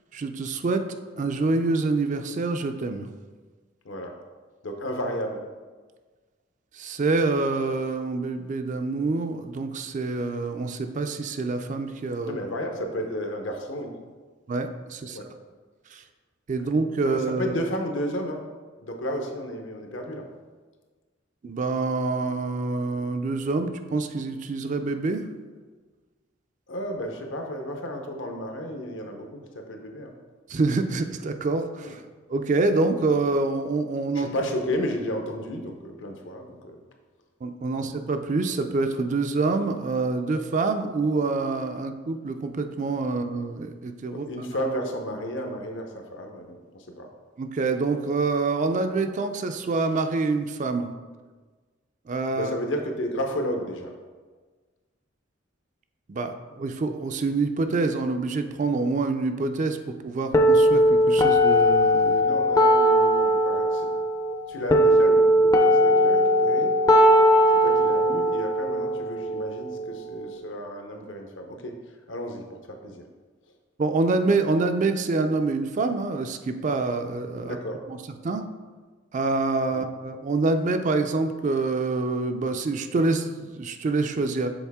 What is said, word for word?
Je te souhaite un joyeux anniversaire, je t'aime. Voilà. Donc invariable. C'est euh, un bébé d'amour, donc c'est, euh, on ne sait pas si c'est la femme qui a... Non, mais invariable, ça peut être un garçon. Ouais, c'est ça. Ouais. Et donc... Euh... Ça peut être deux femmes ou deux hommes. Hein. Donc là aussi, on est, on est perdu. Là. Ben, deux hommes, tu penses qu'ils utiliseraient bébé? euh, ben, Je sais pas, il va faire un tour dans le marais, il y en a beaucoup qui s'appellent bébé. Hein. D'accord. Ok, donc euh, on... on je ne suis pas choqué, mais j'ai déjà entendu, donc euh, plein de fois. Donc, euh... On n'en sait pas plus, ça peut être deux hommes, euh, deux femmes ou euh, un couple complètement euh, hétéro. Une femme vers son mari, un mari vers sa femme, on ne sait pas. Ok, donc euh, en admettant que ce soit un mari et une femme. Euh... Ça veut dire que tu es graphologue déjà. Bah, il faut, c'est une hypothèse, on est obligé de prendre au moins une hypothèse pour pouvoir construire quelque chose de... Tu l'as déjà eu, c'est toi qui l'as récupéré, c'est toi qui l'as eu, et après maintenant tu veux que j'imagine ce que c'est un homme vers une femme. Ok, allons-y pour te faire plaisir. Bon, on admet, on admet que c'est un homme et une femme, hein, ce qui n'est pas euh, certain. Euh, on admet par exemple que, bah, je te laisse, je te laisse choisir.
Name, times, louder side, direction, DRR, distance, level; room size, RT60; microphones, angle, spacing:
voice 1, 0.1-0.8 1.2-3.1 6.7-12.4 14.5-15.2 15.9-16.0 16.5-17.5 21.4-25.2 30.5-32.0 32.3-34.3 37.4-44.2 47.4-50.9 52.1-52.6 56.1-59.8 60.0-62.2 73.8-77.6 77.9-78.0 78.2-78.4 79.1-84.5, right 3 dB, 40° right, 7 dB, 0.4 m, -26 dB
voice 2, 4.6-5.4 12.2-13.9 15.1-15.3 16.6-16.7 17.0-18.5 18.8-20.3 26.7-30.2 31.8-31.9 34.1-36.8 37.8-37.9 44.1-47.1 52.3-53.9 62.1-63.9 64.5-66.7 67.5-71.7 72.1-73.0 77.4-77.8 79.7-79.8, equal, 70° left, 3 dB, 0.8 m, -32 dB
sound 1, 60.3-70.3, equal, 20° left, 0.5 m, -19 dB
7.1 x 4.0 x 3.5 m, 1.4 s
head